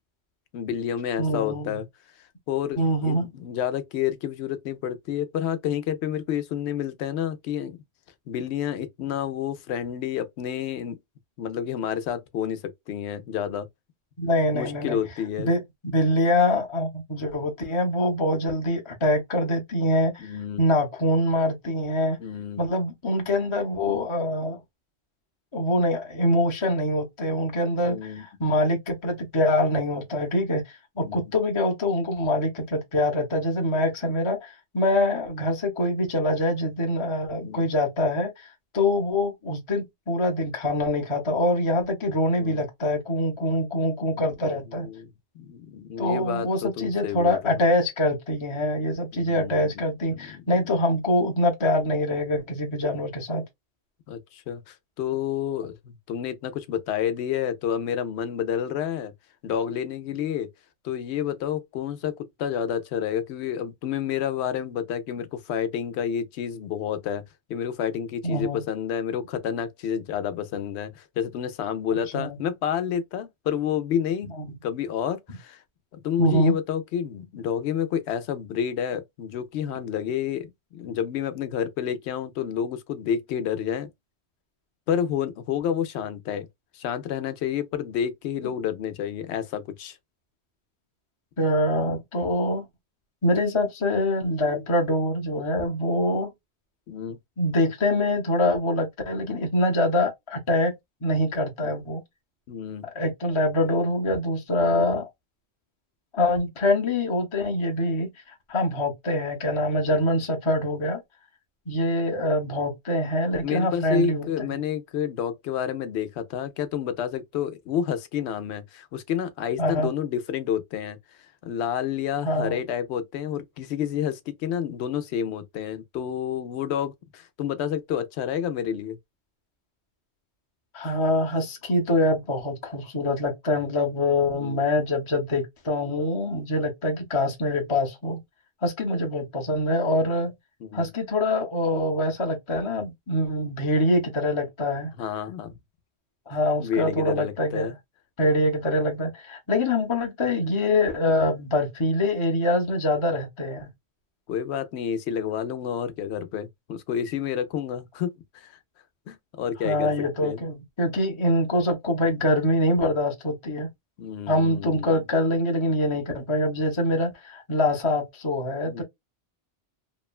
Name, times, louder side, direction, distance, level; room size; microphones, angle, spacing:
voice 1, 0.5-1.9 2.5-7.8 8.3-11.0 11.4-12.6 12.9-13.7 14.5-15.5 20.2-20.6 22.2-22.6 27.8-28.3 31.0-31.2 37.4-37.7 42.3-42.7 44.2-44.3 44.7-45.1 45.4-47.6 49.1-49.7 50.1-50.6 54.1-59.1 59.4-60.5 60.8-67.2 67.5-74.3 74.6-75.6 75.9-83.9 84.9-86.5 86.7-90.0 96.9-97.2 101.6-101.7 102.5-102.9 104.6-104.8 113.4-121.0 121.4-129.0 134.3-134.6 140.6-140.9 145.0-145.5 146.6-147.8 154.3-158.5 159.1-159.9 160.2-160.4 164.0-165.0 168.6-168.8, left 9 dB, 75° left, 0.8 m, -29 dB
voice 2, 1.2-1.8 2.8-3.3 14.2-15.0 15.4-20.3 20.6-22.2 22.6-24.6 25.5-38.5 38.7-44.9 46.0-53.4 68.2-68.6 72.1-72.4 74.3-74.4 76.2-76.5 88.4-88.5 91.4-92.6 93.2-96.3 97.4-100.7 101.0-102.0 102.9-105.1 106.1-108.1 108.5-111.0 111.7-114.6 119.6-119.9 122.2-122.6 130.7-138.2 138.6-140.3 140.7-144.9 146.3-147.7 148.2-153.7 159.6-163.7 164.3-168.8, left 1 dB, 30° left, 0.7 m, -24 dB
2.9 x 2.1 x 2.3 m
omnidirectional pair, 1.1 m